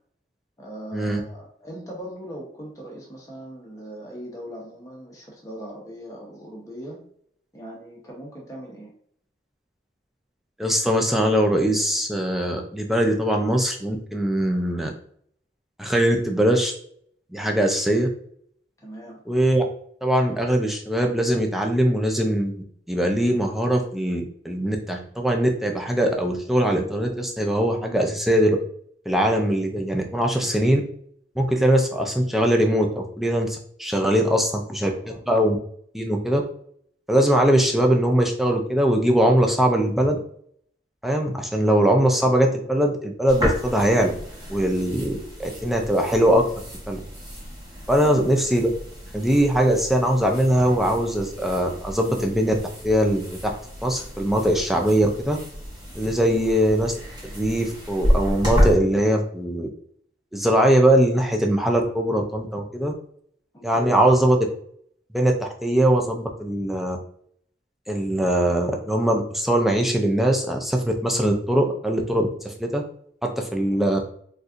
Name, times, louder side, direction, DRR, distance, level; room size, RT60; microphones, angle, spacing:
voice 1, 0.6-7.0 7.5-8.9 18.8-19.2 34.3-34.5 34.8-35.2 47.9-48.2 63.5-64.2, right 1 dB, 20° left, -2 dB, 0.9 m, -39 dB
voice 2, 10.6-14.9 15.8-16.7 17.3-18.1 19.3-19.6 20.0-28.6 29.1-30.8 31.4-34.9 35.3-35.6 35.9-36.4 37.1-40.2 41.0-44.1 44.5-46.4 46.9-47.0 47.9-48.6 49.1-52.6 52.8-53.4 53.8-55.4 56.0-56.9 57.3-59.7 60.3-62.9 63.6-64.4 65.1-67.0 67.9-72.8 73.2-74.0, right 1 dB, ahead, 1 dB, 0.4 m, -21 dB
sound 1, 43.3-58.7, equal, 25° right, 1.1 m, -30 dB
4.0 x 2.4 x 2.5 m, 0.63 s
head